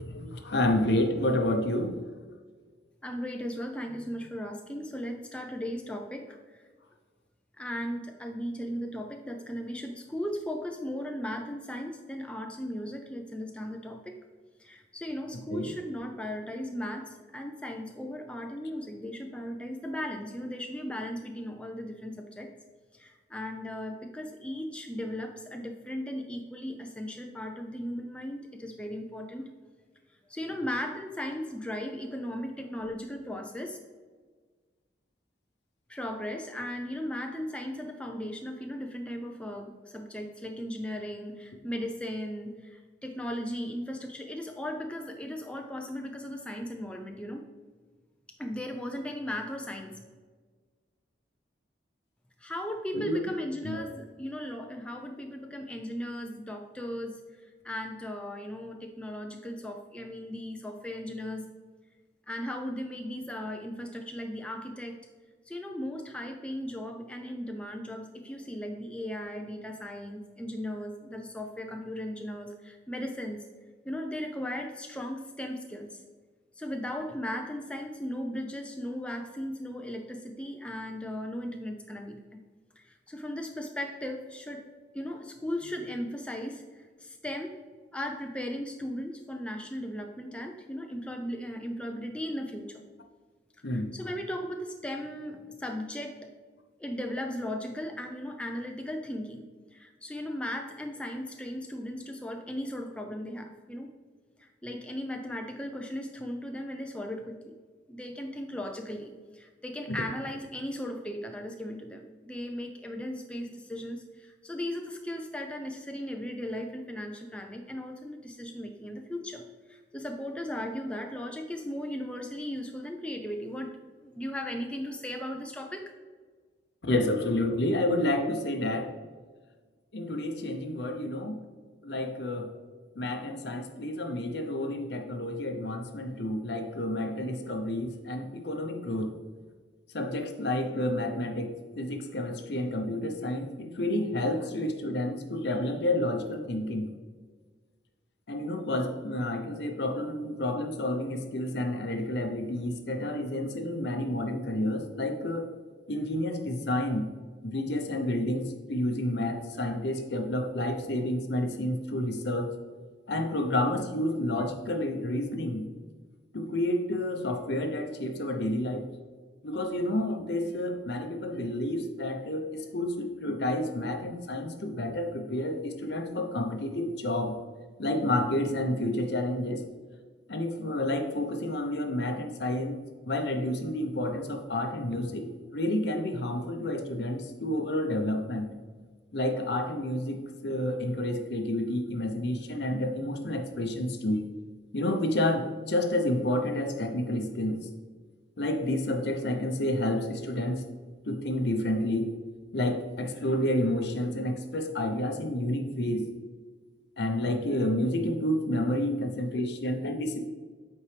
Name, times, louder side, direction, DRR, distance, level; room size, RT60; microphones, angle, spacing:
voice 1, 0.1-2.0 15.5-15.7 52.9-53.2 53.6-53.9 93.6-93.9 109.9-110.0 126.8-128.9 129.9-131.4 131.8-132.5 133.0-139.1 139.9-146.9 148.3-155.5 155.9-157.1 157.4-158.4 158.7-162.5 163.1-165.6 166.3-168.9 169.4-177.4 177.8-179.6 180.3-182.8 183.1-185.3 185.5-188.5 189.1-194.3 194.7-197.6 198.4-200.6 201.1-202.1 202.5-206.1 207.0-210.3, left 1 dB, 65° left, 5 dB, 0.7 m, -30 dB
voice 2, 3.0-6.6 7.6-14.2 14.6-22.5 22.9-29.5 30.3-33.8 35.9-47.4 48.4-50.0 52.4-61.5 62.3-65.0 65.5-73.4 73.8-76.0 76.6-82.4 82.8-84.7 84.9-87.6 87.9-92.8 93.7-96.2 96.8-103.9 104.4-107.6 107.9-125.9, equal, 5° left, 3 dB, 0.4 m, -37 dB
8.4 x 4.5 x 3.3 m, 1.5 s
head